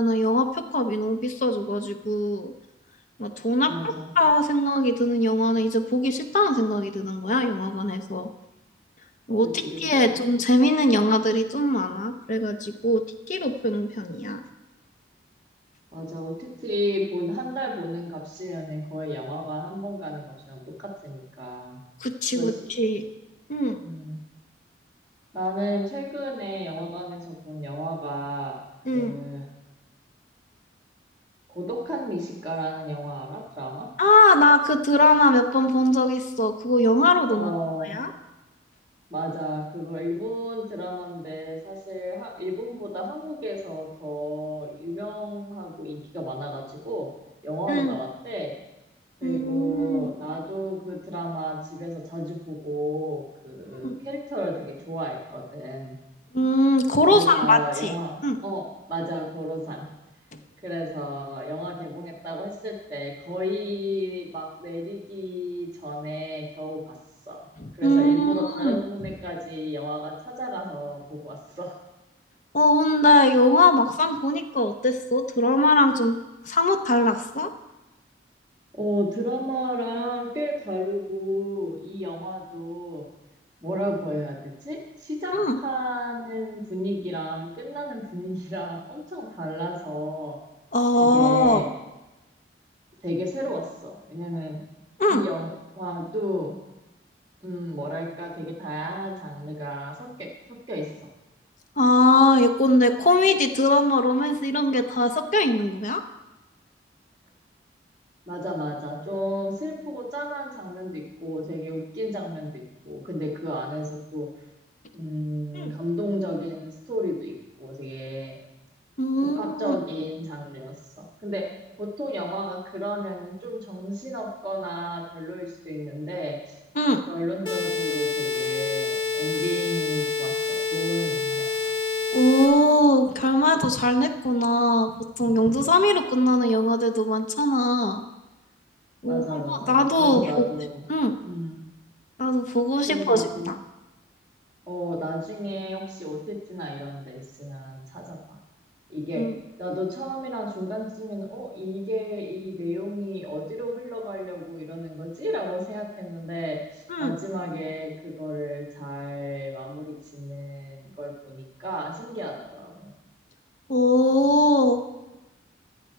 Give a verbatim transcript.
나 영화 표값이 너무 비싸져가지고 막 돈 어, 아깝다 생각이 드는 영화는 이제 보기 싫다는 생각이 드는 거야, 영화관에서. 그지? 오티티에 좀 재밌는 영화들이 좀 많아. 그래가지고 오티티로 보는 편이야. 맞아. 오티티 본 한 달 보는 값이면 거의 영화관 한 번 가는 값이랑 똑같으니까. 그치, 그래서, 그치. 응, 음, 나는 최근에 영화관에서 본 영화가 응. 그 고독한 미식가라는 영화 알아? 드라마? 아, 나 그 드라마 몇 번 본 적 있어. 그거 영화로도 나온 어, 거야? 맞아. 그거 일본 드라마인데 사실 하- 일본보다 한국에서 더 유명하고 인기가 많아가지고 영화로 응. 나왔대. 그리고 음, 나도 그 드라마 집에서 자주 보고 그 캐릭터를 되게 좋아했거든. 음, 고로상 그래서 맞지? 영화, 응. 어, 맞아. 고로상. 그래서 영화 개봉했다고 했을 때 거의 막 내리기 전에 겨우 봤어. 그래서 일부러 다른 음. 동네까지 영화관 찾아가서 보고 왔어. 어, 근데 영화 막상 보니까 어땠어? 드라마랑 좀 사뭇 달랐어? 어, 드라마랑 꽤 다르고 이 영화도 뭐라고 해야 되지? 응. 시작하는 분위기랑 끝나는 분위기랑 엄청 달라서 어, 되게 되게 새로웠어. 왜냐면 이 응. 영화도 음, 뭐랄까 되게 다양한 장르가 섞여, 섞여 있어. 아, 예컨대 코미디, 드라마, 로맨스 이런 게 다 섞여 있는 거야? 맞아, 맞아. 좀 슬프고 짠한 장면도 있고 되게 웃긴 장면도 있고 근데 그 안에서 또 음, 응. 감동적인 스토리도 있고 되게 음, 복합적인 장르였어. 근데 보통 영화가 그러면 좀 정신없거나 별로일 수도 있는데 응. 결론적으로 되게 엔딩이 좋았어. 좋은 영화였어. 오, 결말도 잘 냈구나. 보통 영주삼위로 끝나는 영화들도 많잖아. 오, 맞아, 한번 맞아. 나도 그래서 보고 싶, 나도, 응. 음, 나도 보고 그래서 나도, 싶어진다. 어, 나중에 혹시 오티티나 이런 데 있으면 찾아봐. 응. 이게, 나도 처음이랑 중간쯤에는, 어, 이게 이 내용이 어디로 흘러가려고 이러는 거지? 라고 생각했는데, 응. 마지막에 그거를 잘 마무리 짓는 걸 보니까 신기하더라고. 오,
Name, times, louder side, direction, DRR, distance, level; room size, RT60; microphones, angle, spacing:
voice 1, 0.0-2.5 3.2-8.3 9.3-14.4 22.0-23.0 23.5-23.8 28.9-29.2 34.0-37.5 37.9-38.1 47.7-48.0 49.2-50.1 53.7-54.0 56.3-57.9 58.2-58.4 67.6-68.8 72.5-76.2 76.5-77.5 85.3-85.6 90.7-91.7 95.0-95.3 101.8-106.0 115.5-115.7 119.0-119.8 126.8-127.0 132.1-134.9 135.2-138.0 139.0-140.4 140.9-141.2 142.2-143.2 149.1-149.4 156.9-157.1 163.7-164.8, left 1 dB, 45° left, 8 dB, 0.8 m, -21 dB
voice 2, 3.7-4.1 9.6-10.2 15.9-21.8 22.3-22.7 23.8-24.2 25.3-28.6 28.9-29.5 31.5-33.9 37.3-38.0 39.1-47.1 47.4-48.5 49.2-56.0 57.1-59.9 60.6-67.0 67.3-67.5 67.7-71.8 78.7-83.1 83.6-90.4 91.0-91.7 93.0-94.6 95.1-96.6 97.4-101.1 108.3-114.3 114.9-118.4 119.2-126.6 127.1-131.5 139.0-140.8 141.2-141.6 142.9-143.5 144.7-148.4 148.9-149.3 149.6-162.9, equal, 25° right, -1 dB, 1.5 m, -32 dB
sound 1, 127.5-132.5, left 5 dB, 30° left, 2.3 m, -27 dB
15.5 x 11.0 x 4.6 m, 1.0 s
head